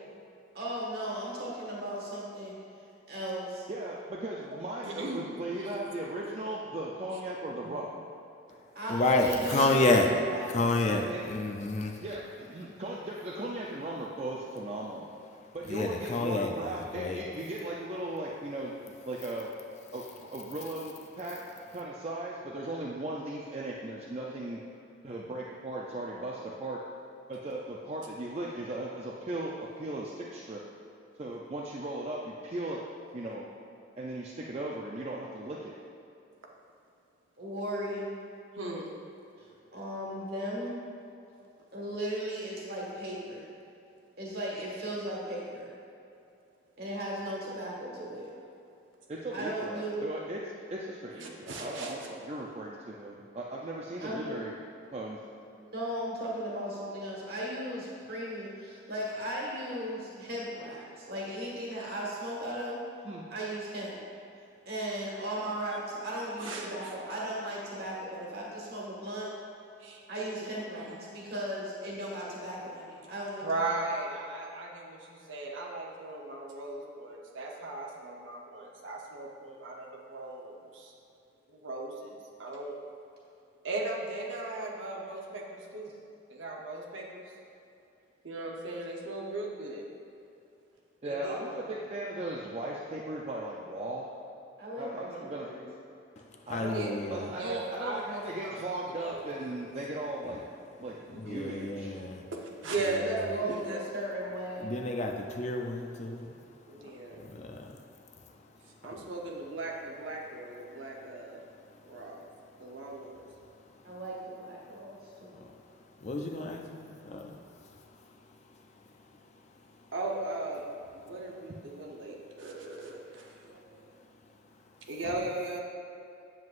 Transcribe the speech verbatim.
Oh no, I'm talking about something else. Yeah, because my favorite flavor, the original, the cognac or the rum. Right, cognac, cognac. Mm-hmm. Yeah, the cognac and rum are both phenomenal. But you yeah, the cognac. Right. You get like a little, like you know, like a a, a Rillo pack kind of size, but there's only one leaf in it, and there's nothing to break apart. It's already busted apart. But the, the part that you lick is a, is a peel, a peel and stick strip. So once you roll it up, you peel it, you know, and then you stick it over, and you don't have to lick it. Or, hmm, um, them, literally, it's like paper. It's like, it feels like paper. And it has no tobacco to it. It's a I don't do It's, it's just for you. I don't know what you're referring to. I, I've never seen the blueberry poem. No, I'm talking about something else. I use premium, like I use hemp wax. Like anything that I smoke out of, hmm. I use hemp. And all my wraps, I don't use tobacco. I don't like tobacco. But if I have to smoke a blunt, I use hemp wax because it don't got tobacco in it. I don't like right. I, I get what you're saying. I like doing my rose blunts. That's how I smoke my blunts. I smoke them out of the rose. Roses. I don't. And I'm then I have uh, rose peppers too. They got rose peppers. You know what I'm saying? They smell real good. Yeah, I'm not a big fan of those rice papers by like raw. I like I've never been a I don't know. I don't I don't like how they get clogged up and they get all like like huge. Yeah, yeah, that's all that certain way. Then they got the clear one too. Yeah. Uh, I'm smoking the black the black one, the black uh raw. The long ones. I like the black rolls too. What was you gonna ask me? Uh, oh, uh, what are we doing later? Yo, yo, yo.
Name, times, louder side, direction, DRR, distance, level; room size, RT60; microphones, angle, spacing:
voice 1, 0.5-2.5 3.1-3.7 8.7-10.5 37.4-38.1 39.4-40.7 41.7-43.5 44.2-45.7 46.8-48.3 49.3-50.0 54.0-54.4 55.5-62.8 63.3-64.0 64.6-69.3 70.1-73.7 94.6-95.6 102.9-104.7 113.8-115.4, right 1 dB, 50° right, -4 dB, 1.6 m, -36 dB
voice 2, 3.7-8.0 10.9-11.2 12.0-15.1 15.5-18.7 19.0-19.5 19.9-21.4 21.7-24.6 25.0-26.8 27.3-30.6 31.2-32.8 33.1-33.5 34.0-35.7 49.1-50.4 50.7-54.5 54.9-55.2 63.0-63.3 91.0-94.1 94.8-95.5 96.5-96.8 97.1-100.4 100.8-102.0, right 1 dB, 30° right, -4 dB, 0.4 m, -37 dB
voice 3, 4.8-5.3 5.6-5.8 6.1-6.2 7.6-7.8 9.4-10.0 18.3-18.4 38.6-38.9 51.2-52.2 66.4-66.9 69.8-70.0 70.4-70.5 70.8-71.0 73.4-80.9 81.5-82.8 83.6-85.9 86.3-87.3 88.2-89.9 91.0-91.4 96.6-96.9 97.4-99.3 101.2-101.6 102.3-103.8 106.7-107.2 108.8-111.4 111.9-112.3 112.6-113.3 119.9-120.6 120.9-123.3 124.9-125.6, right 2 dB, 75° right, -1 dB, 0.9 m, -37 dB
voice 4, 8.9-10.1 10.5-12.0 15.7-17.2 96.5-97.3 101.1-102.2 104.6-106.3 107.2-107.7 116.0-117.3, left 2 dB, 35° left, 2 dB, 0.4 m, -29 dB
7.8 x 7.5 x 2.5 m, 2.7 s
head